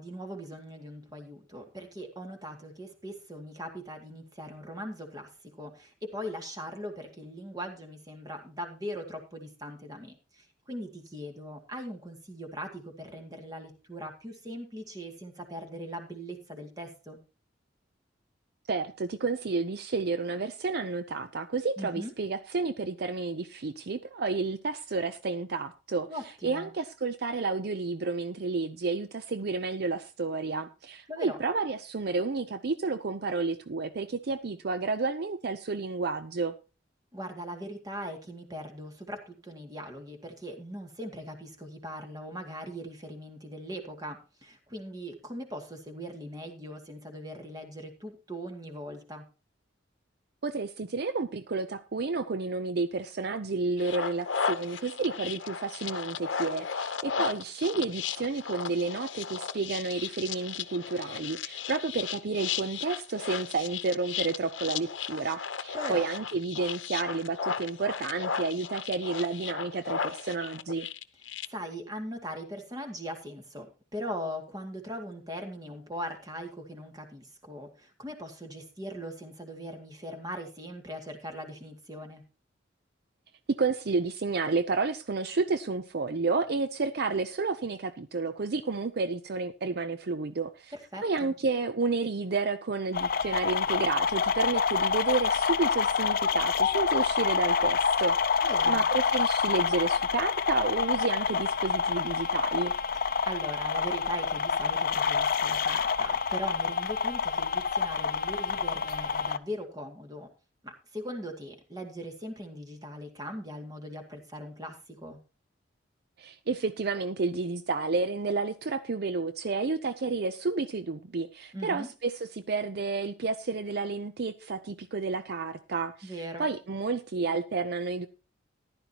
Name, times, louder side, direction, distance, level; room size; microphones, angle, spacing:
voice 1, 0.0-17.2 21.8-22.1 26.1-26.7 31.1-31.4 37.1-49.2 65.7-66.0 71.4-82.2 90.7-91.3 98.4-98.9 102.9-110.3 110.6-115.2 121.5-121.9 126.0-126.5, equal, 20° right, 2.3 m, -40 dB
voice 2, 18.7-26.1 26.4-36.5 50.4-70.9 83.5-102.7 116.2-128.1, right 4 dB, 55° right, 0.6 m, -31 dB
sound 1, 53.8-71.5, left 6 dB, 90° left, 0.9 m, -35 dB
sound 2, 92.9-109.4, left 6 dB, 50° left, 0.6 m, -27 dB
14.5 x 11.5 x 2.9 m
head